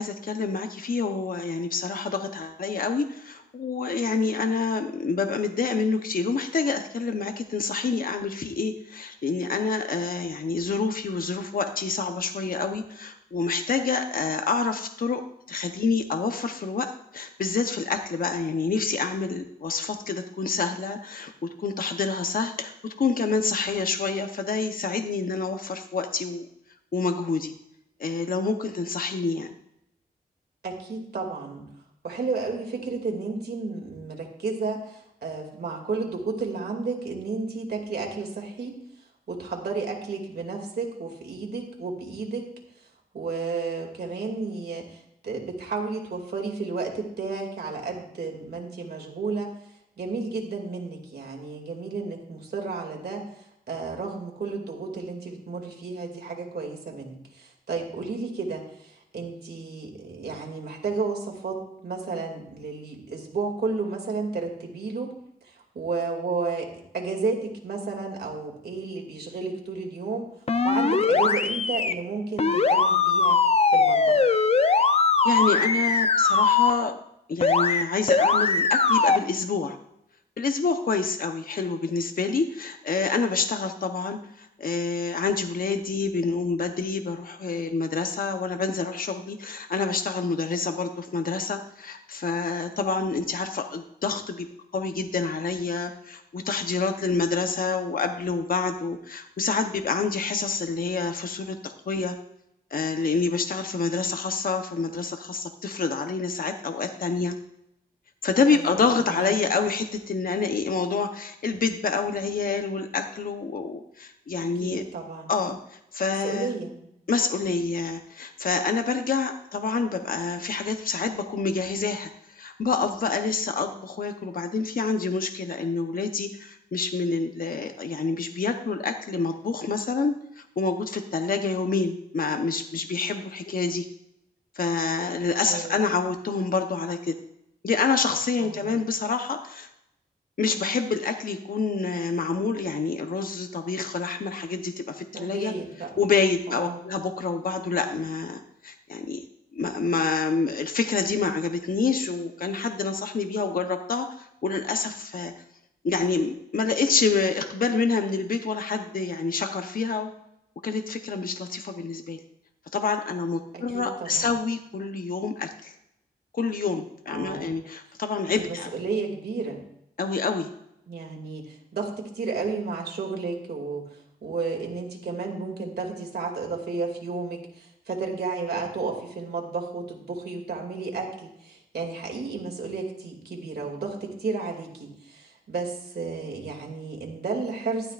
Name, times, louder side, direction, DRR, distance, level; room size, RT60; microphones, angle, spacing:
voice 1, 0.0-15.2 15.5-21.3 21.6-26.5 26.9-27.5 28.0-29.5 75.2-76.9 77.3-79.8 80.4-94.5 94.7-102.1 102.7-107.3 108.2-114.8 115.3-116.5 117.1-133.9 134.5-137.1 137.6-139.7 140.4-145.5 146.0-149.2 149.5-155.3 155.8-160.1 160.6-162.2 162.7-165.7 166.3-168.7 170.0-170.5, left 4 dB, 60° left, 6 dB, 0.9 m, -27 dB
voice 2, 30.6-31.7 32.0-38.8 39.3-42.5 43.1-49.5 50.0-53.3 53.7-65.1 65.4-66.7 66.9-70.3 70.6-73.4 73.7-74.3 108.5-108.8 109.1-109.3 114.6-115.3 116.2-116.8 135.4-135.8 138.4-138.8 145.1-145.9 146.5-146.8 163.5-164.3 167.1-167.5 168.3-169.6 170.9-187.9, right 4 dB, 75° right, 0 dB, 2.5 m, -32 dB
sound 1, 70.5-71.9 72.4-76.7 77.4-77.8 78.1-79.2, left 4 dB, 40° left, 0.6 m, -20 dB
15.0 x 12.5 x 2.5 m, 0.78 s
wide cardioid pair, 80°, 17 cm